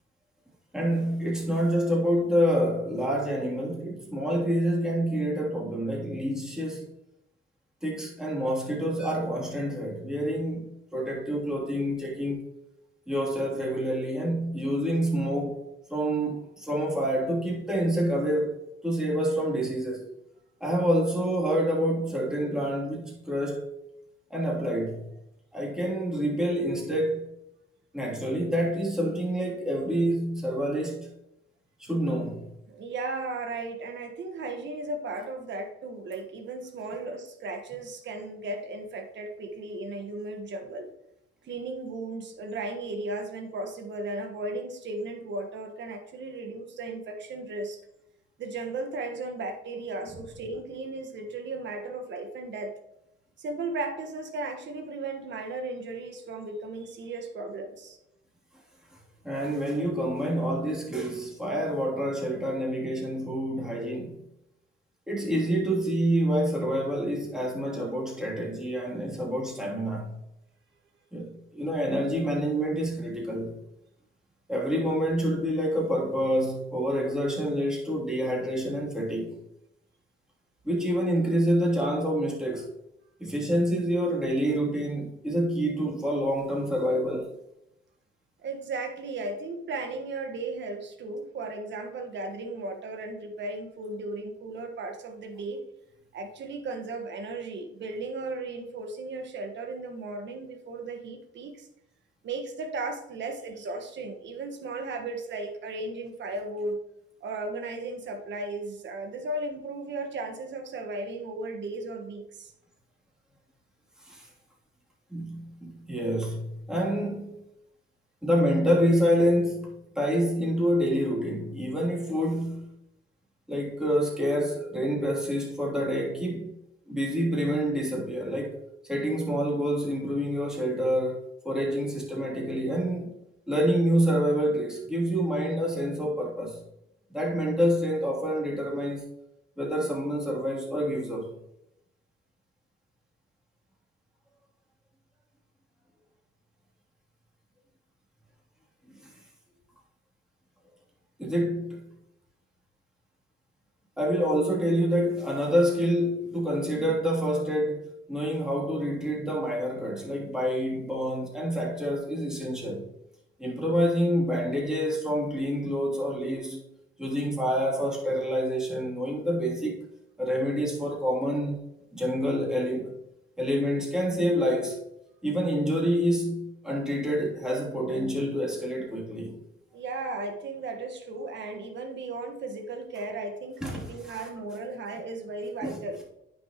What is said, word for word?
And it's not just about the large animals, it, small creatures can create a problem like leeches, ticks, and mosquitoes are constant threat. Wearing protective clothing, checking yourself regularly, and using smoke from from a fire to keep the insect away to save us from diseases. I have also heard about certain plant which crushed and applied. I can repel insect naturally. That is something like every survivalist should know. Yeah, right. And I think hygiene is a part of that too. Like, even small scratches can get infected quickly in a humid jungle. Cleaning wounds, uh, drying areas when possible, and avoiding stagnant water can actually reduce the infection risk. The jungle thrives on bacteria, so staying clean is literally a matter of life and death. Simple practices can actually prevent minor injuries from becoming serious problems. And when you combine all these skills, fire, water, shelter, navigation, food, hygiene, it's easy to see why survival is as much about strategy and it's about stamina. You know, energy management is critical. Every moment should be like a purpose. Overexertion leads to dehydration and fatigue, which even increases the chance of mistakes. Efficiency is your daily routine is a key to for long-term survival. Exactly. I think planning your day helps too. For example, gathering water and preparing food during cooler parts of the day actually conserve energy. Building or reinforcing your shelter in the morning before the heat peaks makes the task less exhausting. Even small habits like arranging firewood or organizing supplies, uh, this all improve your chances of surviving over days or weeks. Yes, and the mental resilience ties into a daily routine. Even if food like uh, scarce rain persist for the day, keep busy, prevent disappear. Like setting small goals, improving your shelter, foraging systematically, and learning new survival tricks gives you mind a sense of purpose. That mental strength often determines whether someone survives or gives up. Is it I will also tell you that another skill to consider the first aid, knowing how to retreat the minor cuts like bite, burns, and fractures is essential. Improvising bandages from clean clothes or leaves, using fire for sterilization, knowing the basic remedies for common jungle ele- elements can save lives. Even injury is untreated has a potential to escalate quickly. Yeah, I think that is true. And even beyond physical care, I think keeping our moral high is very vital.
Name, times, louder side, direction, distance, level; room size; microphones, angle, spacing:
voice 1, 0.7-6.9 7.8-12.4 13.1-15.6 15.9-18.6 18.8-20.1 20.6-23.7 24.3-25.0 25.5-27.3 27.9-31.1 31.8-32.5 59.2-64.2 65.1-70.1 71.1-73.5 74.5-79.4 80.6-82.7 83.2-87.3 114.1-114.3 115.1-117.3 118.2-122.7 123.5-126.5 126.9-133.1 133.5-136.6 137.1-139.0 139.6-141.3 148.9-149.1 151.2-151.8 154.0-162.9 163.4-166.6 167.0-169.9 170.2-171.6 171.9-172.9 173.4-174.8 175.2-179.4 183.6-184.3 185.6-185.8, equal, 5° right, 2.9 m, -27 dB
voice 2, 32.7-40.9 41.4-47.8 48.4-52.8 53.4-58.0 88.4-95.6 96.1-101.7 102.2-106.8 107.2-112.5 156.7-157.0 179.7-186.0, right 2 dB, 65° right, 1.5 m, -35 dB
9.6 x 6.2 x 3.0 m
cardioid pair, 90°, 20 cm